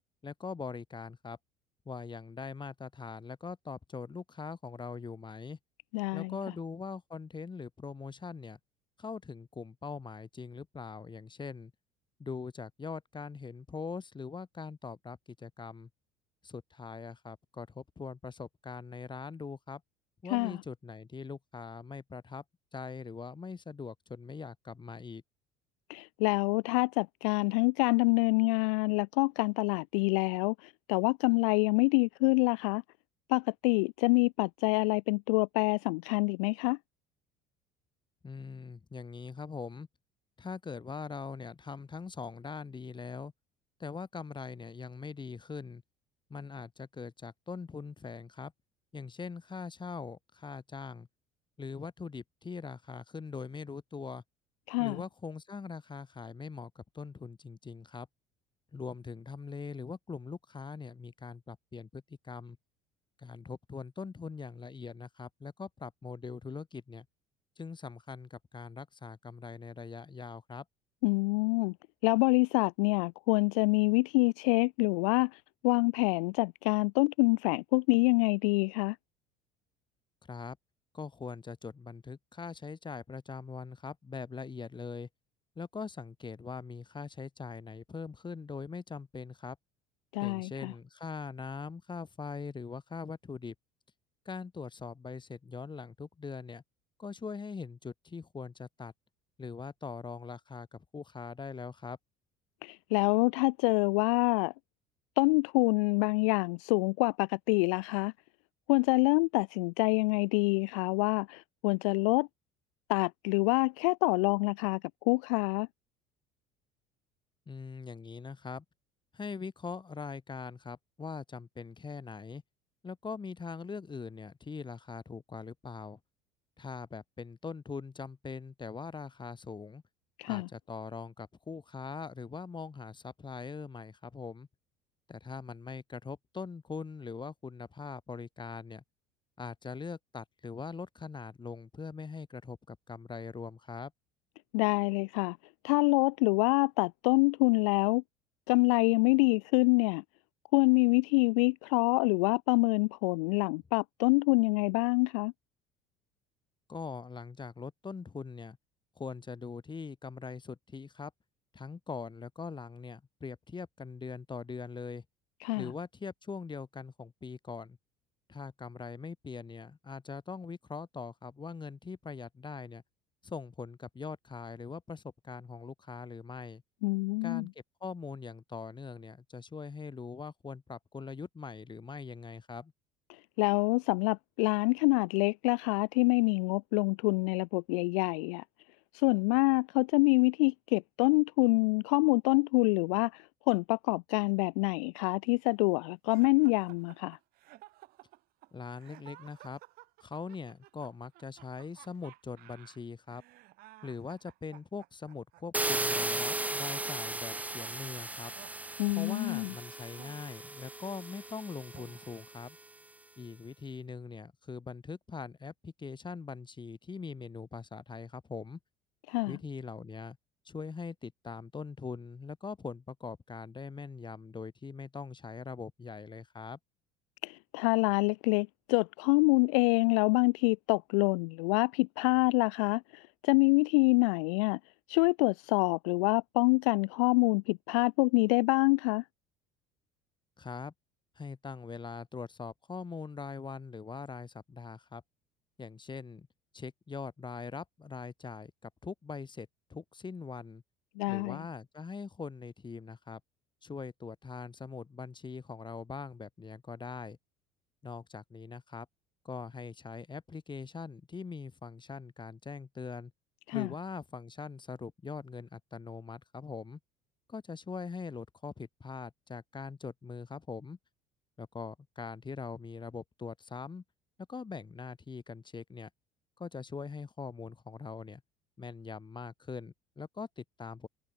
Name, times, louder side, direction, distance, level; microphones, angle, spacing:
voice 1, 0.2-1.4 1.9-5.6 6.1-8.6 9.0-11.7 12.2-15.9 16.4-19.8 20.2-22.4 22.7-25.2 38.2-39.9 40.4-43.3 43.8-45.8 46.3-48.5 48.9-51.1 51.6-54.2 54.8-58.1 58.7-62.6 63.2-67.1 67.6-70.6 80.3-80.6 80.9-85.1 85.6-89.6 90.2-93.5 94.3-96.6 97.0-98.9 99.4-102.0 117.5-118.6 119.1-122.4 122.8-126.0 126.6-129.8 130.3-134.5 135.1-138.8 139.4-143.9 156.7-158.6 159.0-161.1 161.5-165.0 165.6-167.8 168.3-172.8 173.2-176.6 177.2-177.5 177.8-182.7 198.5-199.6 200.0-203.2 203.8-208.3 208.9-212.6 213.2-218.6 219.3-220.2 220.5-226.6 240.4-240.7 241.2-245.0 245.6-246.3 246.5-250.6 251.1-253.2 253.6-257.2 257.8-258.9 259.2-263.1 263.5-266.8 267.3-270.8 271.4-273.8 274.3-275.9 276.4-278.2 278.6-280.9, left 5 dB, 25° left, 7.3 m, -42 dB
voice 2, 5.9-6.3 20.3-20.6 25.9-32.8 33.3-36.8 54.7-55.0 71.0-71.7 72.0-79.0 90.1-90.7 102.6-104.5 105.2-108.1 108.7-112.3 112.9-114.8 115.0-115.7 130.2-130.5 144.5-145.4 145.6-148.0 148.5-150.0 150.5-155.3 165.4-165.7 176.8-177.5 183.4-188.4 188.9-197.2 208.8-209.5 219.1-219.4 227.2-234.6 234.9-239.0 251.0-251.4 263.5-263.7, left 32 dB, 60° left, 0.8 m, -26 dB
sound 1, 196.1-211.3 211.7-212.4, right 18 dB, 55° right, 6.6 m, -56 dB
sound 2, 205.5-212.4, right 2 dB, 10° right, 3.4 m, -36 dB
figure-of-eight pair, 65°, 18 cm